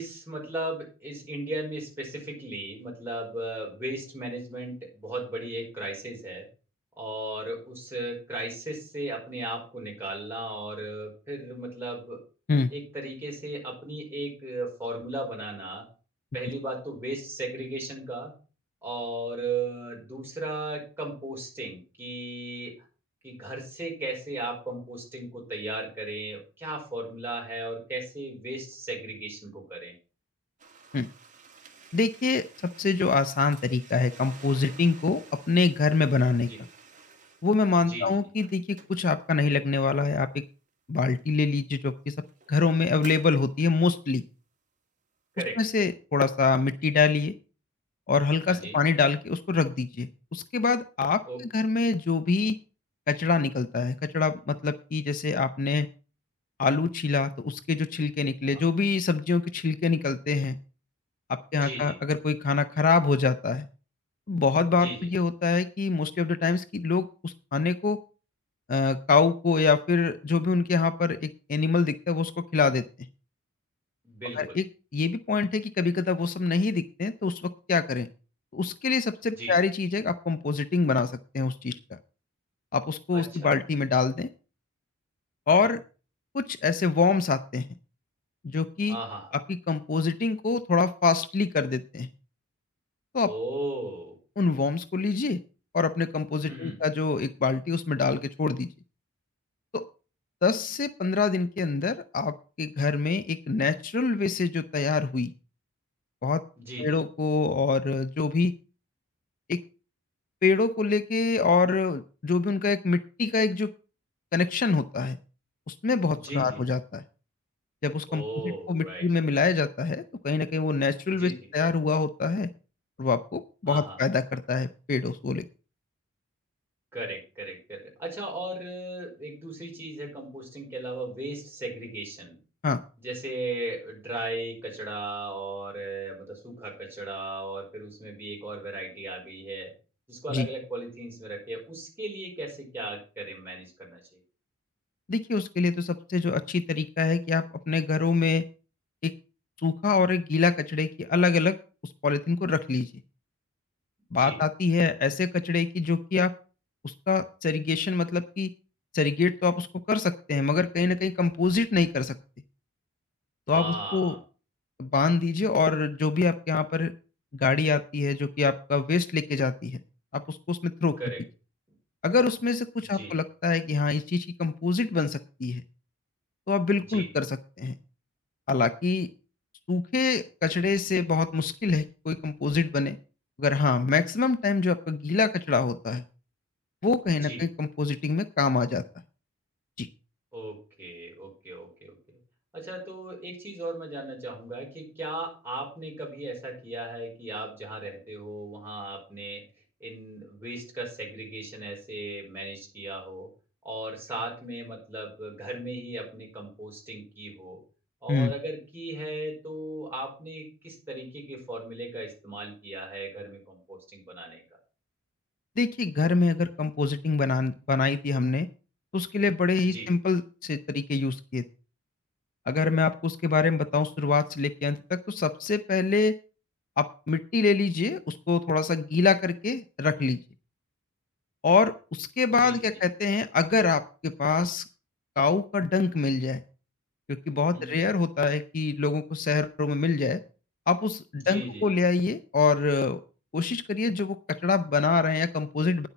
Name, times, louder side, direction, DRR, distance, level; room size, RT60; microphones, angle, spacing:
voice 1, 0.0-6.5 7.0-12.2 12.7-15.8 16.3-18.3 18.8-22.7 23.2-29.9 36.5-36.6 37.9-38.2 45.3-45.6 48.5-48.8 51.3-51.4 58.4-58.6 61.6-62.0 64.8-65.1 74.0-74.6 79.4-79.6 83.1-83.5 85.5-85.7 88.9-89.4 93.2-94.2 96.4-96.8 106.6-107.0 116.1-116.6 118.1-119.1 121.2-121.4 123.7-124.0 126.9-132.4 133.0-139.7 140.1-144.2 154.2-154.4 163.5-164.2 171.0-171.2 172.8-173.1 176.9-177.1 187.2-187.4 190.3-192.2 192.5-199.4 199.8-203.3 203.6-207.6 208.0-214.4 219.6-219.9 232.4-232.6 237.5-237.7 241.2-241.7, right 2 dB, 10° right, -2 dB, 5.1 m, -36 dB
sound 1, 30.6-37.8 38.2-40.2 41.2-41.3 42.0-43.4, right 4 dB, 35° right, 2.1 m, -51 dB
voice 2, 31.9-36.5 37.4-40.4 40.9-42.2 42.5-44.2 45.6-47.3 48.1-51.2 51.5-52.6 53.1-55.9 56.6-60.6 61.3-63.7 64.3-68.0 68.7-72.8 74.4-74.6 74.9-78.1 78.5-81.8 82.7-84.3 85.5-85.8 86.3-87.7 88.4-89.0 89.3-89.4 89.7-92.1 93.1-93.3 94.4-95.4 95.7-98.7 99.7-99.9 100.4-105.3 106.2-106.4 106.8-108.5 109.5-109.6 110.4-113.7 114.3-115.2 115.7-117.0 117.8-118.2 118.7-122.5 123.0-125.4 132.6-132.8 140.3-140.5 145.1-148.5 149.0-149.1 149.6-151.6 151.8-152.9 154.1-156.3 156.8-158.5 158.9-162.2 163.5-164.1 164.8-166.9 167.3-169.8 170.1-171.0 172.0-175.6 176.5-177.7 178.5-179.1 179.7-183.0 183.4-186.0 186.8-188.8 189.8-189.9 208.1-208.3 215.6-218.5 218.9-221.4 222.5-226.2 226.8-230.2 231.4-234.6 235.2-236.4 237.1-240.2 240.7-243.0 243.3-245.9, left 4 dB, 40° left, 13 dB, 0.4 m, -25 dB
10.0 x 8.0 x 5.8 m, 0.35 s
head